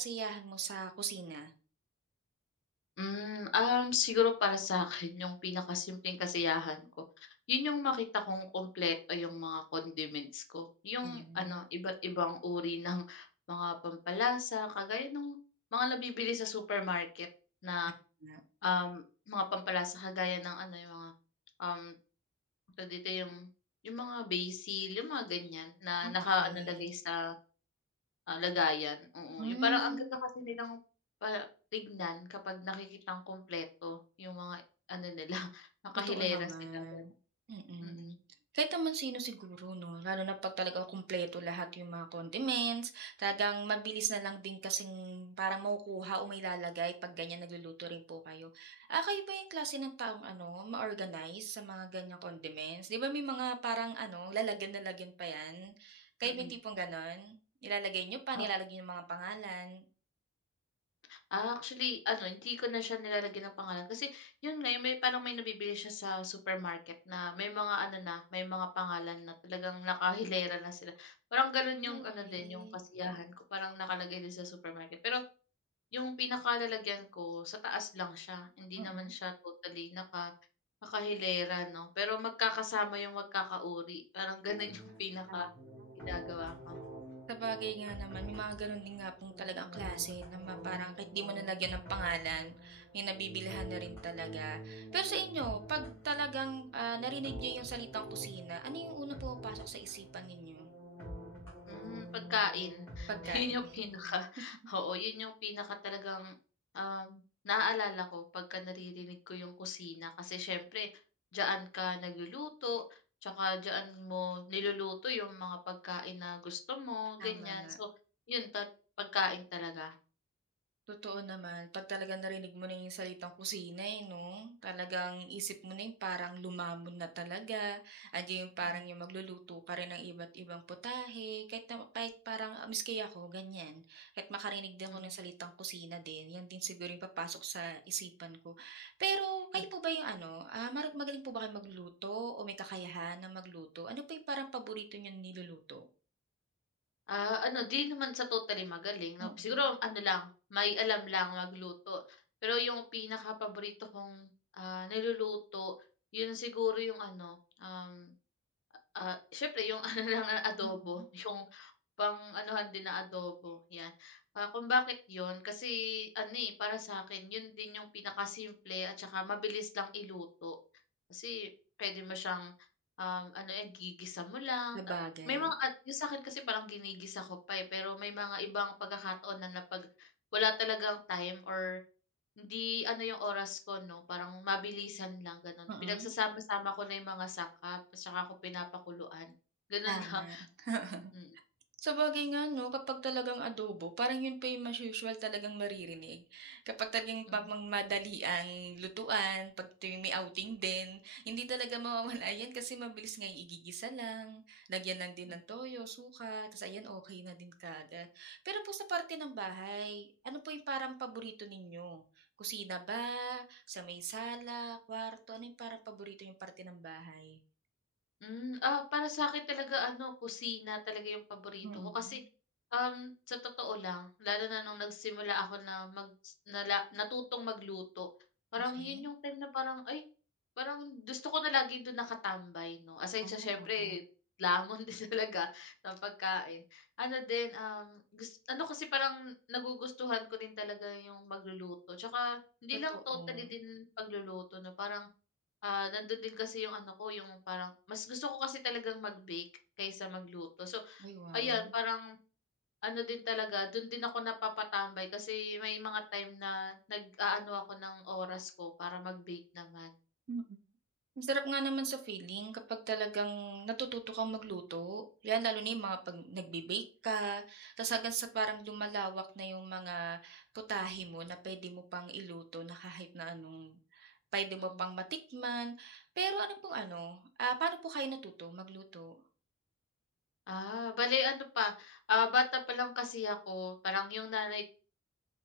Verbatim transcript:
Kasiyahan mo sa kusina? Hmm, um, siguro para sa'kin yung pinakasimpleng kasiyahan ko, yun yung makita kong kumpleto yung mga condiments ko. Yung Ayun. ano, iba't ibang uri ng mga pampalasa kagaya nung mga nabibili sa supermarket na, Nga. um, mga pampalasa kagaya ng ano, yung mga, um, tawag dito, yung yung mga basil, yung mga ganyan na naka Okey. nakalagay sa Ah, lagayan, oo. Yung parang ang Hmm, ganda kasi nilang pa tignan kapag nakikitang kumpleto yung mga ano nila, totoo nakahilera sila naman. gano'n. Mm. Mm. Kahit naman sino siguro 'no, lalo na 'pag talagang kumpleto lahat yung mga condiments, talagang mabilis na lang din kasing parang makukuha o mailalagay 'pag ganyan nagluluto rin po kayo. Ah, kayo ba yung klase ng taong ano, ma-organize sa mga ganyang condiments? 'Di ba may mga parang ano, lalagyan lalagyan pa 'yan? Kayo ba yung Mm. tipong gano'n? Nilalagay niyo pa, Ah, nilalagay yung mga pangalan? ah, actually ano, hindi ko na siya nilalagyan ng pangalan kasi yun nga, yung may parang may nabibili siya sa supermarket na may mga ano na, may mga pangalan na talagang nakahilera na sila. Parang gano'n yung ano din, yung Okey. kasiyahan ko, parang nakalagay din sa supermarket. Pero yung pinakalalagyan ko sa taas lang siya, hindi naman Mm. siya totally naka nakahilera 'no, pero magkakasama yung magkakauri, parang gano'n yung pinaka-ginagawa ko. Sabagay nga naman, may mga gano'n din nga pong talagang klase na ma parang kahit 'di mo na lagyan ng pangalan, may nabibilhan na rin talaga. Pero sa inyo, 'pag talagang, ah, narinig niyo yung salitang kusina, ano yung unang pumapasok sa isipan ninyo? Hmm, pagkain. Yun yung Pagkain? pinaka oo, yun yung pinaka talagang, um, naaalala ko pagka naririnig ko yung kusina kasi siyempre diyaan ka nagluluto, tsaka diyaan mo niluluto yung mga pagkain na gusto mo, Tama ganyan. nga. So, yun ta pagkain talaga. Totoo naman, 'pag talagang narinig mo na yung salitang kusina, eh, 'no, talagang isip mo na yung parang lumamon na talaga, andiyan yung parang yung magluluto ka rin ng iba't ibang putahe, kahit na kahit parang ah, maski ako ganyan, kahit makarinig din ako Mm, ng salitang kusina din, yan din siguro yung papasok sa isipan ko. Pero mm. kayo po ba yung ano, ah, mara magaling po ba kayong magluto o may kakayahan na magluto? Ano pa yung parang paborito niyong niluluto? Ah, ano, 'di naman sa totally magaling 'no, Mm. siguro ano lang, may alam lang magluto. Pero yung pinakapaborito kong, ah, niluluto, yun siguro yung ano, um, ah, siyempre yung ano lang na adobo, Mm. yung pang-anuhan din na adobo, 'yan. Ah, kung bakit yun, kasi ano, eh, para sa'kin yun din yung pinakasimple at saka mabilis lang iluto. Kasi puwede mo siyang, um, ano, eh, gigisa mo lang ta may Sabagay. mga at yung sa'kin kasi parang ginigisa ko pa, eh, pero may mga ibang pagkakataon na na 'pag wala talagang time or hindi ano yung oras ko 'no, parang mabilisan lang gano'n. Mm. Pinagsasama-sama ko na yung mga sangkap at saka ko pinapakuluan, gano'n lang. Tama. Mm, Sabagay nga 'no, kapag talagang adobo parang yun pa yung mas usual talagang maririnig. Kapag talagang pa mm, mang madali ang lutuan, 'pag tuwing may outing din, hindi talaga mawawala yan kasi mabilis nga yung igigisa lang, lagyan lang din mm. ng toyo, suka, ta's ayan okey na din kaagad. Pero po sa parte ng bahay, ano po yung parang paborito ninyo? Kusina ba, sa may sala, kwarto, ano yung parang paborito yung parte ng bahay? Hmm, ah, para sa'kin talaga ano, kusina talaga yung paborito ko kasi, Mm. um, sa totoo lang, lalo na nung nagsimula ako na mag nala natutong magluto, parang yun Okey. yung time na parang, ay, parang gusto ko na lagi dun nakatambay 'no. Aside sa Oh, okey. siyempre lamon din talaga ng pagkain. Ano din, um, gus ano kasi parang nagugustuhan ko din talaga yung magluluto, tsaka hindi lang totally Totoo. din pagluluto 'no, parang Ah, nandun din kasi yung ano ko, yung parang mas gusto ko kasi talagang mag-bake kaysa magluto. So, Ay, ayan wow. parang ano din talaga, dun din ako napapatambay kasi may mga time na nag-aano ako ng oras ko para mag-bake naman. Mm. Ang sarap nga naman sa feeling kapag talagang natututo kang magluto, 'yan lalo na yung mga 'pag nagbe-bake ka, ta's hanggang sa parang lumalawak na yung mga putahe mo na puwede mo pang iluto na kahit na anong puwede mo Mm. pang matikman. Pero ano pong ano, ah, paano po kayo natuto magluto? Ah, bale ano pa, ah, bata pa lang kasi ako, parang yung nanay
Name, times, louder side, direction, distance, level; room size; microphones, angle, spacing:
voice 1, 0.0-1.5 11.0-11.7 18.2-18.4 26.0-26.8 29.4-30.1 36.1-37.1 37.5-38.2 38.5-59.8 71.8-72.8 78.8-79.1 85.3-85.5 87.3-100.7 103.1-103.5 117.2-117.8 120.9-145.9 149.2-149.6 160.6-160.7 161.0-161.1 174.7-175.5 185.7-186.1 189.9-190.4 190.6-191.1 191.8-212.0 212.4-217.4 221.6-222.2 228.7-229.1 233.2-234.0 242.9-243.5 251.0-251.7 260.3-260.6 261.2-275.0 275.3-279.2, right 5 dB, 50° right, 0.3 m, -39 dB
voice 2, 3.0-6.9 7.2-15.4 15.7-17.3 17.6-17.9 18.6-21.1 21.6-22.0 22.8-23.5 23.8-27.3 28.3-30.0 30.4-30.8 31.2-31.5 31.7-34.6 34.9-37.0 37.8-38.1 56.2-56.5 58.3-58.4 61.1-66.8 67.1-75.2 75.9-80.3 80.8-85.5 86.1-86.8 101.7-106.3 106.7-110.9 111.3-112.8 113.2-117.9 118.3-118.7 119.0-120.0 134.9-135.0 139.5-139.6 147.1-152.2 152.4-154.3 154.6-155.7 156.1-158.1 158.9-161.7 162.0-170.6 171.1-171.5 171.8-172.5 173.0-174.8 175.3-181.8 182.4-189.3 189.7-190.4 218.2-222.2 222.7-228.1 228.5-230.0 230.6-234.0 234.4-245.1 245.6-249.4 249.8-251.1 251.3-252.2 252.8-259.9 280.5-284.7, left 5 dB, 60° left, 0.4 m, -36 dB
sound 1, 84.5-104.1, right 1 dB, 10° left, 0.9 m, -47 dB
2.6 x 2.3 x 2.9 m
head